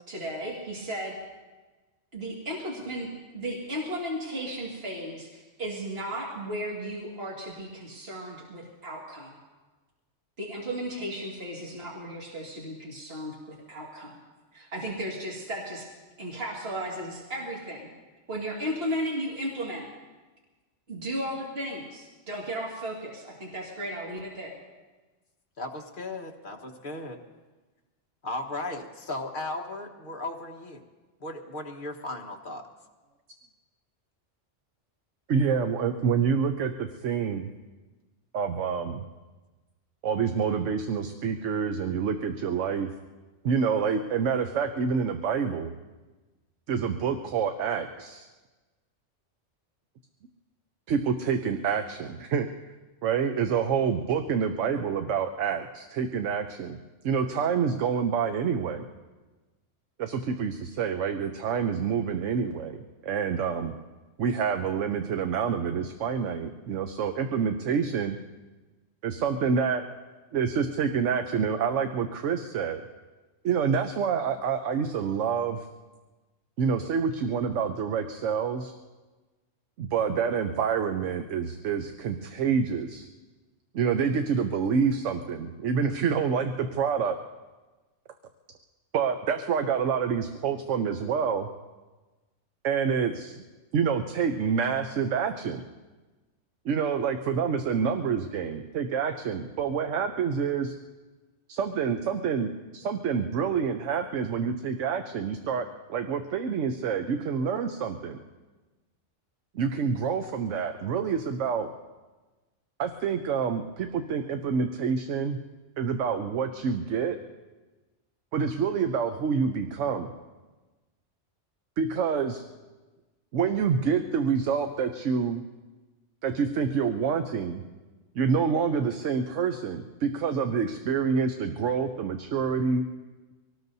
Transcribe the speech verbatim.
today. He said, the, implement, the implementation phase is not where you are to be concerned with outcome. The implementation phase is not where you're supposed to be concerned with outcome. I think there's just, that just encapsulates everything. When you're implementing, you implement. Do all the things. Don't get off focus. I think that's great. I'll leave it there. That was good. That was good. All right. So, Albert, we're over to you. What What are your final thoughts? Yeah, when you look at the theme of um, all these motivational speakers and you look at your life, you know, like, as a matter of fact, even in the Bible, there's a book called Acts. People taking action, right? There's a whole book in the Bible about acts, taking action. You know, time is going by anyway. That's what people used to say, right? Your time is moving anyway. And um, we have a limited amount of it. It's finite, you know? So implementation is something that it's just taking action. And I like what Chris said, you know, and that's why I, I, I used to love, you know, say what you want about direct sales, but that environment is is contagious. You know, they get you to believe something, even if you don't like the product. But that's where I got a lot of these quotes from as well. And it's, you know, take massive action. You know, like for them, it's a numbers game. Take action. But what happens is something, something, something brilliant happens when you take action. You start, like what Fabian said, you can learn something. You can grow from that. Really, it's about, I think um, people think implementation is about what you get, but it's really about who you become. Because when you get the result that you, that you think you're wanting, you're no longer the same person because of the experience, the growth, the maturity.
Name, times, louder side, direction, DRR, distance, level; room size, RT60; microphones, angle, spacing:
voice 1, 0.1-1.2 2.1-3.1 3.3-9.3 10.4-13.4 13.7-14.2 14.5-15.9 16.2-17.9 18.3-19.9 20.9-24.5, equal, 55° right, -4 dB, 2.3 m, -35 dB
voice 2, 25.6-27.2 28.2-30.8 31.2-32.6, left 2 dB, 45° left, 1 dB, 1.5 m, -36 dB
voice 3, 35.3-37.5 38.3-39.1 40.0-42.9 43.4-45.7 46.7-48.3 50.9-52.5 53.0-56.8 57.0-58.9 60.0-63.7 64.2-68.2 69.0-69.8 70.3-72.8 73.4-75.7 76.6-78.7 79.8-83.1 83.7-87.2 88.9-91.5 92.6-93.4 93.7-95.6 96.6-100.7 101.5-108.2 109.5-111.7 112.8-115.4 115.8-117.2 118.3-120.1 121.8-122.4 123.3-125.4 126.2-127.6 128.1-132.8, right 6 dB, 75° right, 6 dB, 1.1 m, -27 dB
24.5 x 18.5 x 2.7 m, 1.2 s
omnidirectional pair, 1.3 m